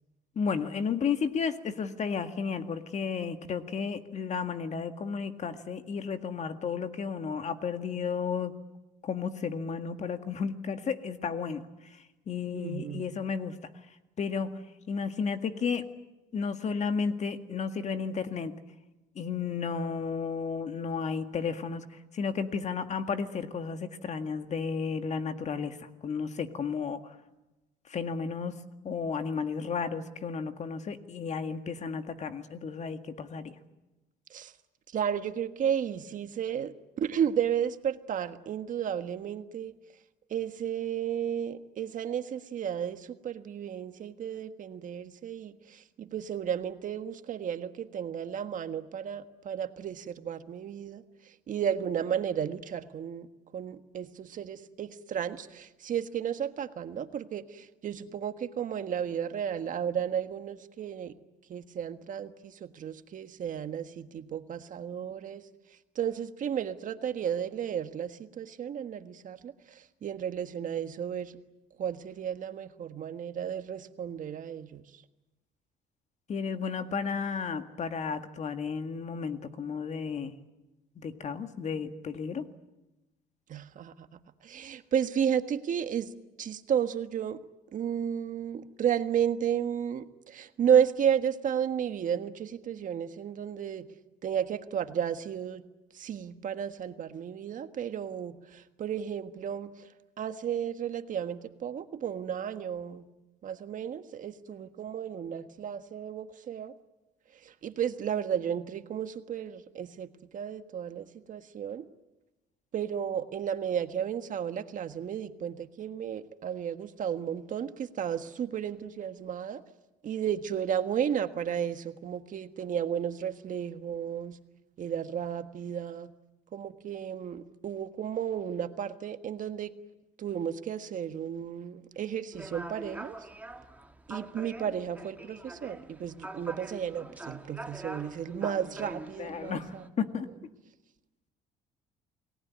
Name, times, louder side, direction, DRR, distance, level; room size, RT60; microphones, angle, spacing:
voice 1, 0.4-8.5 9.0-13.6 14.2-14.5 14.9-15.9 16.3-18.5 19.2-27.2 27.9-28.5 28.8-33.6 76.3-80.4 81.0-82.5 139.2-140.3, left 6 dB, 45° left, 8 dB, 1.9 m, -33 dB
voice 2, 12.5-13.1 34.3-34.5 34.9-39.7 40.3-51.0 51.5-61.1 61.5-65.4 65.9-71.3 71.8-74.8 83.5-86.1 86.4-87.4 87.7-93.9 94.2-95.6 95.9-99.7 100.2-103.1 103.4-106.7 107.4-111.8 112.7-119.6 120.0-124.4 124.8-126.1 126.5-129.7 130.2-133.2 134.1-139.8, right 8 dB, 50° right, 9 dB, 1.6 m, -33 dB
sound 1, 132.3-139.9, right 2 dB, 10° right, 1.7 m, -44 dB
29.0 x 19.0 x 9.5 m, 1.0 s
cardioid pair, 110°, 17 cm